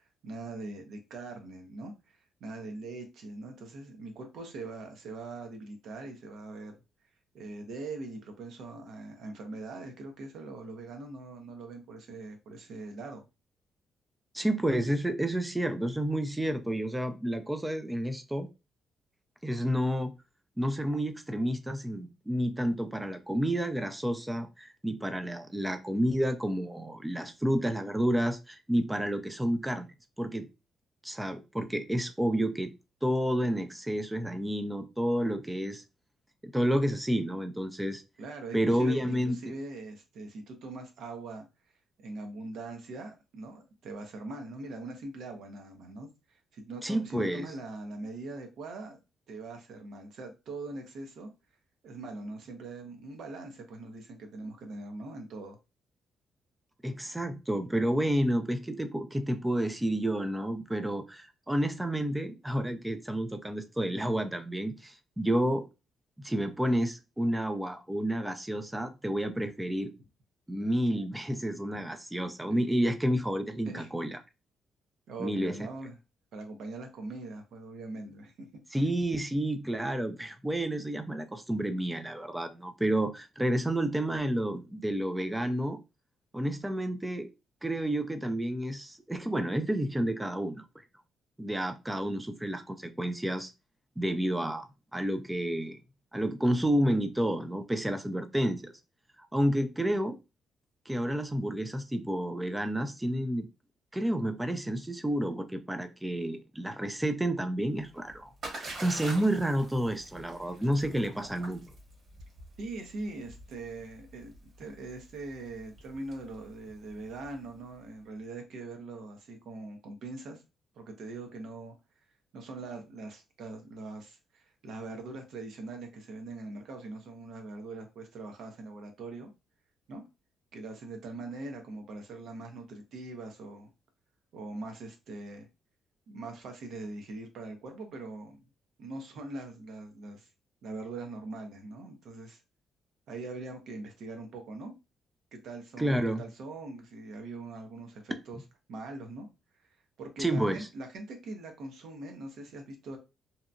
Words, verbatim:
nada de, de carne, ¿no? Nada de leche, ¿no? Entonces mi cuerpo se va, se va a debilitar y se va a ver eh, débil y propenso a, a enfermedades. Creo que eso lo- los veganos no, no lo ven por ese, por ese lado. Sí, pues eso, eso es cierto, eso es muy cierto. Y o sea, la cosa es- en esto es no, no ser muy extremistas en- ni tanto para la comida grasosa, ni para la, la comida como las frutas, las verduras, ni para lo que son carnes, porque, sa- porque es obvio que todo en exceso es dañino, todo lo que es, todo lo que es así, ¿no? Entonces, Claro, pero inclusive, obviamente, inclusive este, si tú tomas agua en abundancia, ¿no? Te va a hacer mal, ¿no? Mira, una simple agua nada más, ¿no? Si no, sí, to- si no tomas pues. la, la medida adecuada, te va a hacer mal. O sea, todo en exceso es malo, ¿no? Siempre un balance, pues nos dicen que tenemos que tener, ¿no? En todo. Exacto, pero bueno, pues ¿qué te, pu- qué te puedo decir yo, no? Pero honestamente, ahora que estamos tocando esto del agua también, yo, si me pones un agua o una gaseosa, te voy a preferir mil veces una gaseosa. Uni- Y es que mi favorita es la Inca Kola, mil Obvio, veces. ¿no? Para acompañar las comidas, pues obviamente. Sí, sí, claro, pero bueno, eso ya es mala costumbre mía, la verdad, ¿no? Pero regresando al tema de lo, de lo vegano, honestamente creo yo que también es, es que bueno, es decisión de cada uno, pues, ¿no? De a- cada uno sufre las consecuencias debido a, a lo que, a lo que consumen y todo, ¿no? Pese a las advertencias. Aunque creo que ahora las hamburguesas tipo veganas tienen, creo, me parece, no estoy seguro, porque para que las receten también es raro. No sé, es muy raro todo esto, la verdad. No sé qué le pasa al mundo. Sí, sí, este, el te- este término de, lo, de, de vegano, ¿no? En realidad hay que verlo así con, con pinzas, porque te digo que no, no son la- las, las, las, las verduras tradicionales que se venden en el mercado, sino son unas verduras pues trabajadas en laboratorio, ¿no? Que las hacen de tal manera como para hacerlas más nutritivas o, o más, este, más fáciles de digerir para el cuerpo, pero no son las, las, las, las verduras normales, ¿no? Entonces ahí habría que investigar un poco, ¿no? ¿Qué tal son, qué Claro. tal son? Si había un- algunos efectos malos, ¿no? Porque Sí, la gente, pues. la gente que la consume, no sé si has visto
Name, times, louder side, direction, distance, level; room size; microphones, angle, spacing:
voice 1, 0.2-6.8 7.3-13.2 34.2-34.4 38.2-41.5 42.0-49.0 49.3-51.3 51.8-55.6 71.7-71.8 72.5-72.6 73.6-73.9 75.1-76.0 76.3-78.5 112.6-120.4 120.8-121.7 122.3-129.3 129.9-130.0 130.5-133.7 134.3-135.5 136.1-138.4 138.8-140.3 140.6-142.4 143.1-144.7 145.3-148.4 148.7-149.3 150.0-153.0, right 2 dB, 75° right, 0.7 m, -42 dB
voice 2, 14.3-18.5 19.4-20.1 20.6-29.9 30.2-30.5 31.0-32.7 33.0-35.8 36.4-38.0 38.5-39.4 46.8-47.5 56.8-65.7 66.2-69.9 70.5-74.2 75.2-75.6 78.7-85.8 86.3-87.3 87.6-90.8 91.4-93.5 94.0-94.7 94.9-95.8 96.1-98.7 99.3-100.2 100.9-103.5 103.9-111.6 145.8-146.2 150.2-150.7, right 1 dB, 10° right, 0.4 m, -30 dB
Splash splatter, 107.7-117.6, right 2 dB, 55° right, 1.5 m, -46 dB
2.8 x 2.2 x 2.5 m
cardioid pair, 90°, 0 cm